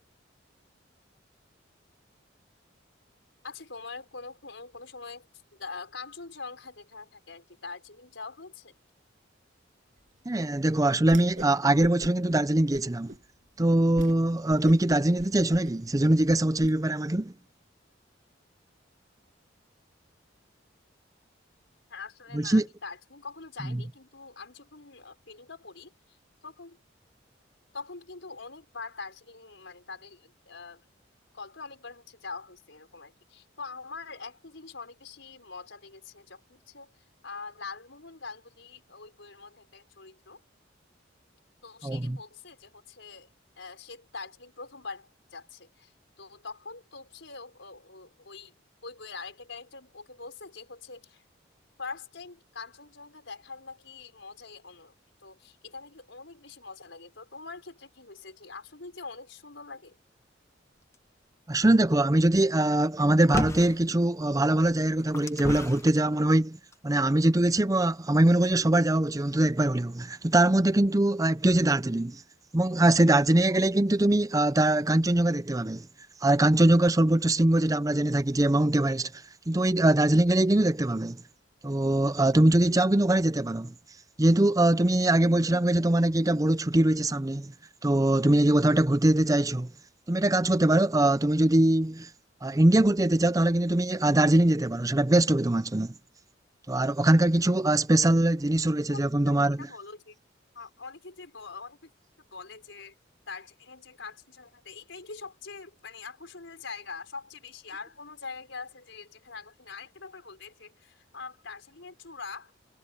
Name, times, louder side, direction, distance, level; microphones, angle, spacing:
voice 1, 3.4-5.3 5.6-8.7 21.9-25.9 26.4-26.8 27.7-30.8 31.3-36.9 37.2-40.4 41.6-43.3 43.6-48.5 48.8-51.2 51.8-54.9 55.2-59.9 98.9-99.0 99.2-100.2 100.5-101.9 102.3-102.9 103.3-112.5, left 4 dB, 75° left, 5.1 m, -43 dB
voice 2, 10.3-13.1 13.6-17.3 22.3-22.7 41.8-42.2 61.5-66.6 66.8-72.2 72.5-75.9 76.2-79.1 79.5-81.2 81.6-83.7 84.2-87.5 87.8-89.7 90.1-92.1 92.4-95.9 96.7-99.6, right 1 dB, 20° right, 0.6 m, -22 dB
Whoosh swoosh swish, 11.0-11.5 11.8-12.3 12.7-13.2 13.6-13.7 13.9-14.1 14.5-16.7, right 1 dB, 40° right, 7.0 m, -40 dB
sound 1, 63.3-63.8 64.6-66.0 66.7-66.8, left 1 dB, 15° left, 1.0 m, -32 dB
head